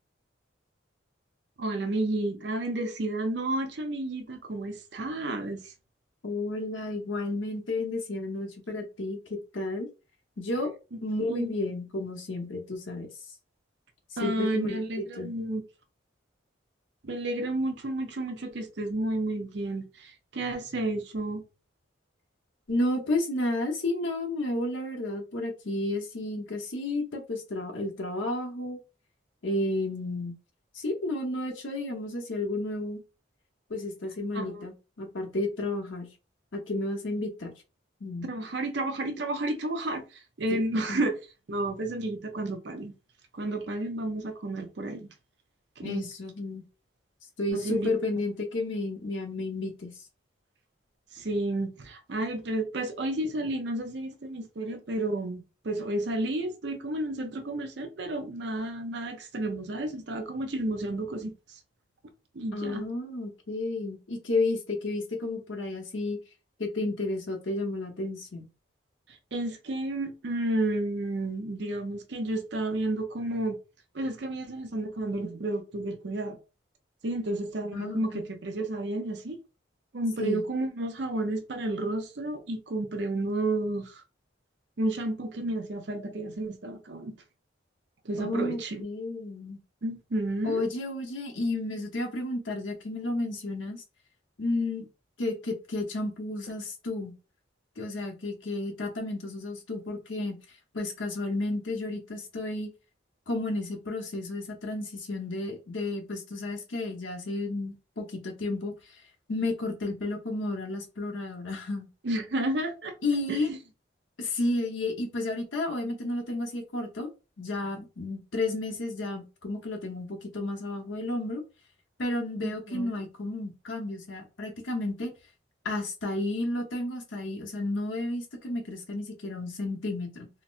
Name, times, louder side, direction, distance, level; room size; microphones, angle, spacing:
voice 1, 1.6-5.7 10.9-11.0 11.3-11.5 14.2-15.6 17.0-21.4 34.3-34.7 38.2-41.2 41.5-42.9 43.3-45.1 45.8-46.1 47.5-47.9 51.1-61.6 62.3-62.8 69.1-73.6 73.9-76.4 77.0-79.4 79.9-84.0 84.8-87.1 88.0-88.8 89.8-90.6 112.0-113.6 122.4-122.9, right 2 dB, 65° right, 0.6 m, -31 dB
voice 2, 6.2-9.9 10.4-10.7 11.0-13.1 14.1-15.3 22.7-28.8 29.4-30.4 30.7-33.0 33.7-36.1 36.5-37.5 38.0-38.3 40.5-40.6 40.9-41.0 45.8-46.6 47.4-49.9 62.5-66.2 66.6-68.5 77.7-78.2 80.2-80.4 88.2-89.6 90.4-93.8 94.4-94.9 95.2-97.1 97.8-100.4 100.7-102.7 103.3-108.7 109.3-111.9 113.0-113.5 114.2-117.1 117.4-121.4 122.0-125.1 125.6-130.3, left 2 dB, 80° left, 0.9 m, -32 dB
4.0 x 2.1 x 2.5 m
head